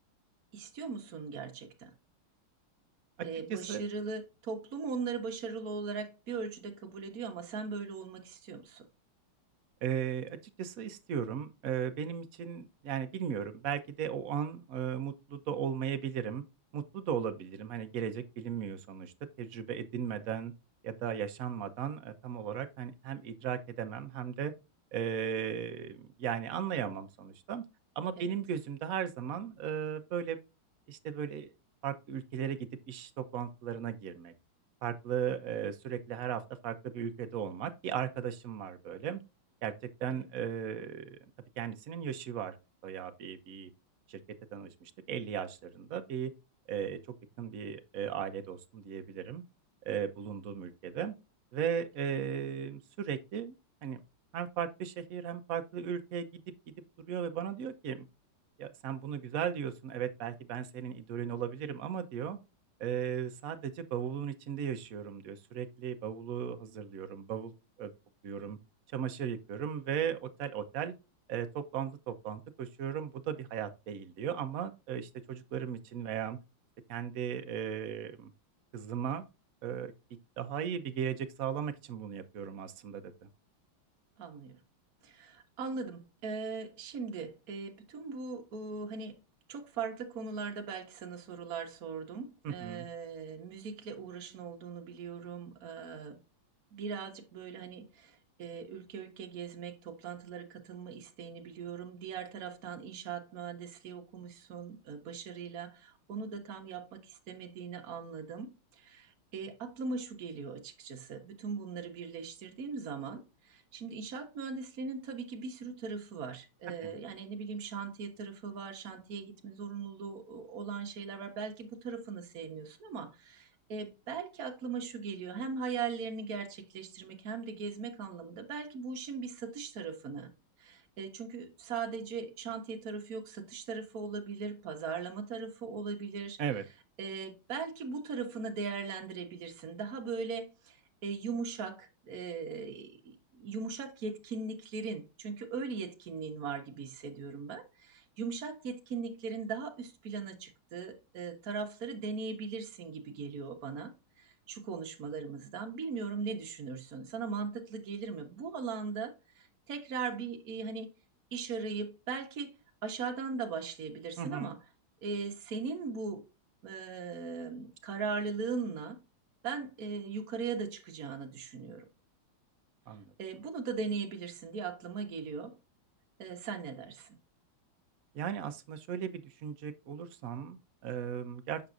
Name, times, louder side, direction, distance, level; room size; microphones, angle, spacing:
voice 1, 0.5-1.9 3.2-8.9 68.4-68.5 84.2-84.5 85.0-89.2 89.5-96.2 96.7-130.3 130.6-136.4 137.0-140.8 141.0-159.1 159.3-160.9 161.3-164.6 165.0-166.2 166.6-169.0 169.4-171.8 173.2-175.5 176.2-177.2, right 5 dB, 50° right, 1.5 m, -39 dB
voice 2, 3.5-3.8 9.8-16.4 16.7-19.1 19.4-20.5 20.8-24.5 24.9-27.6 28.0-30.4 30.9-31.5 31.8-34.3 34.8-39.2 39.6-39.7 40.0-41.2 41.6-42.6 42.8-43.7 44.1-44.2 44.5-46.3 46.7-47.0 47.4-49.4 49.8-51.1 51.5-53.5 53.8-54.0 54.3-56.4 57.0-58.1 58.6-62.4 62.8-67.5 67.8-67.9 68.2-68.6 68.9-70.9 71.3-76.4 76.9-78.3 78.7-79.2 79.6-79.9 80.4-83.1 92.4-92.9 116.8-116.9 136.4-136.6 164.2-164.5 172.9-173.1 178.1-181.6, right 8 dB, 65° right, 0.8 m, -36 dB
7.1 x 5.7 x 2.5 m
omnidirectional pair, 2.3 m